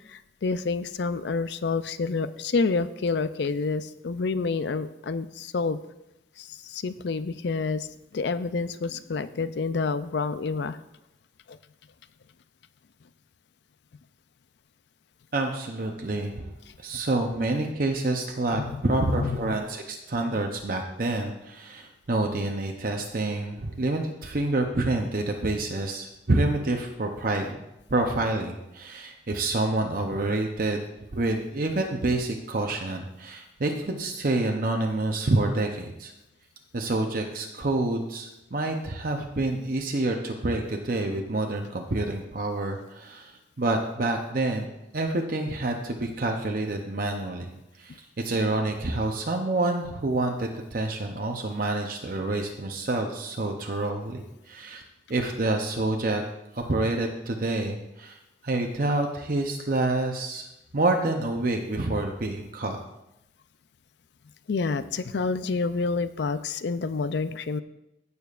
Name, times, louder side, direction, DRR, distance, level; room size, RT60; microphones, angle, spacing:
voice 1, 0.1-5.8 6.4-10.8 11.5-11.6 16.9-17.0 18.5-18.8 19.1-19.6 64.5-67.6, left 4 dB, 60° left, 13 dB, 0.4 m, -28 dB
voice 2, 15.3-16.5 16.8-27.6 27.9-30.8 31.1-36.1 36.7-44.7 44.9-47.5 47.8-54.8 55.1-56.2 56.5-58.2 58.4-60.5 60.7-62.8, right 2 dB, 45° right, 3 dB, 0.7 m, -28 dB
16.0 x 6.9 x 2.5 m, 0.90 s
head